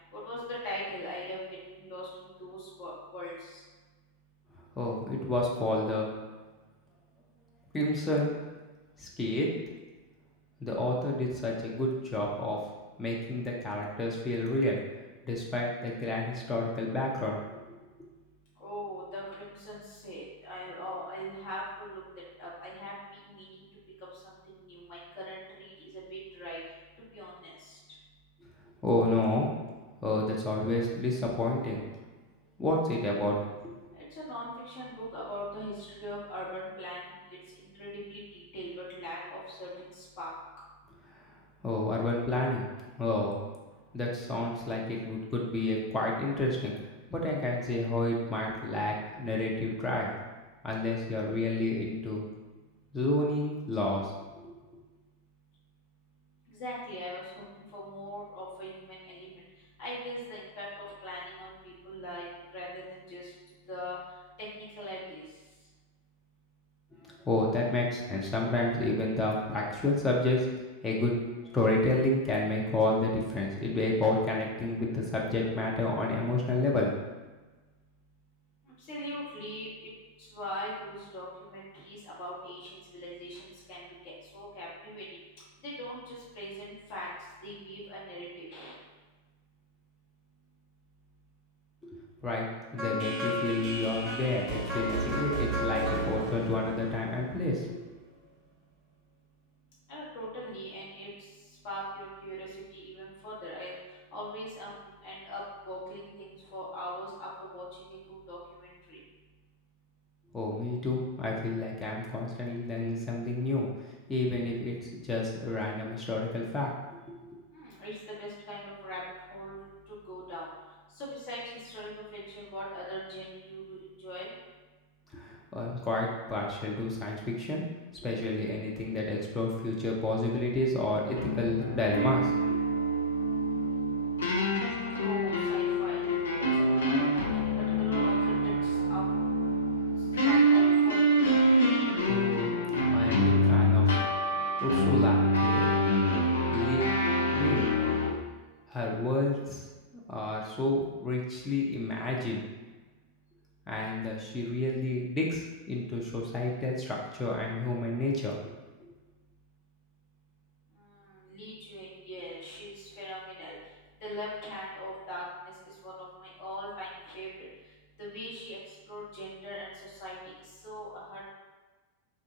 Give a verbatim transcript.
What was the title? I love getting lost in those wo- worlds. Oh, it was called the Crimson Skate. The author did such a good job of making the characters feel real, despite the grand historical background. Oh, the Crimson Sith. I'll oh, I'll have to look that up. I have been meaning to pick up something new. My current read is a bit dry, to be honest. Oh no, oh, that's always disappointing. What's it about? It's a non-fiction book about the history of urban planning. It's incredibly detailed but lack of certain spark. Oh, urban planning. Oh, that sounds like it would, could be a quite interesting, but I can see how it might lack narrative drive unless you're really into zoning laws. Exactly, I was hoping for more of a human element. I guess the impact of planning on people life rather than just the technicalities. Oh, that makes sense. Sometimes even the actual subjects, a good storytelling can make all the difference. It's about connecting with the subject matter on an emotional level. Absolutely, it's why those documentaries about Asian civilizations can be ca- so captivating. They don't just present facts, they weave a narrative. Right? They make you feel you are there, experiencing it. It's like a portal to another time and place. Uh, totally, and it spark your curiosity even further. I always um, end up googling things for hours after watching a good documentary. Oh, me too. I feel like I'm constantly learning something new, even if it's just a random historical fact. Hmm, it's the best kind of rabbit hole to go down. So, besides historical fiction, what other genre you do enjoy? I'm quite partial to science fiction, especially anything that explores future possibilities or ethical dilemmas. Oh, sci-fi. That's a good one. Any particular author that's out stand out for you? Mm, I'm a big fan of Ursula K. Le Guin. Her worlds are so richly imagined, and uh, she really digs into societal structure and human nature. Mm, Lee Jane, yes, she's phenomenal. The Left Hand of Darkness is one of my all-time favorite. The way she explored gender and society is so heart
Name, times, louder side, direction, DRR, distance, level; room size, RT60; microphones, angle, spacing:
voice 1, 0.1-1.4 1.7-3.6 18.6-22.0 22.4-23.6 24.0-26.8 27.1-27.8 33.9-40.3 56.5-59.4 59.8-63.3 63.7-64.0 64.4-65.2 78.8-79.9 80.2-85.0 85.6-87.1 87.4-88.8 99.9-103.7 104.1-109.0 117.5-120.5 120.9-124.3 135.0-136.0 136.5-137.5 137.8-139.1 140.0-141.3 160.8-163.6 164.0-167.7 168.0-171.2, equal, 50° left, -7 dB, 1.1 m, -41 dB
voice 2, 4.8-6.1 7.7-8.4 9.0-9.5 10.6-12.6 13.0-14.8 15.3-17.4 28.8-29.5 30.0-31.8 32.6-33.4 33.6-33.8 41.6-42.7 43.0-43.4 43.9-46.7 47.1-50.1 50.6-52.2 52.9-54.1 54.4-54.5 67.0-70.5 70.8-71.1 71.5-76.9 92.2-92.5 92.7-97.7 110.3-113.7 114.1-117.2 125.1-127.6 127.9-132.3 142.1-142.6 142.9-143.9 144.6-145.7 146.5-146.9 147.3-147.7 148.7-149.7 149.9-152.4 153.7-158.4, left 2 dB, 15° left, -3 dB, 0.6 m, -30 dB
sound 1, 92.8-97.8, equal, 25° right, 0.7 m, -34 dB
sound 2, 131.2-148.1, equal, 70° left, 0.4 m, -26 dB
2.6 x 2.5 x 2.4 m, 1.3 s
figure-of-eight pair, 90°, 0 cm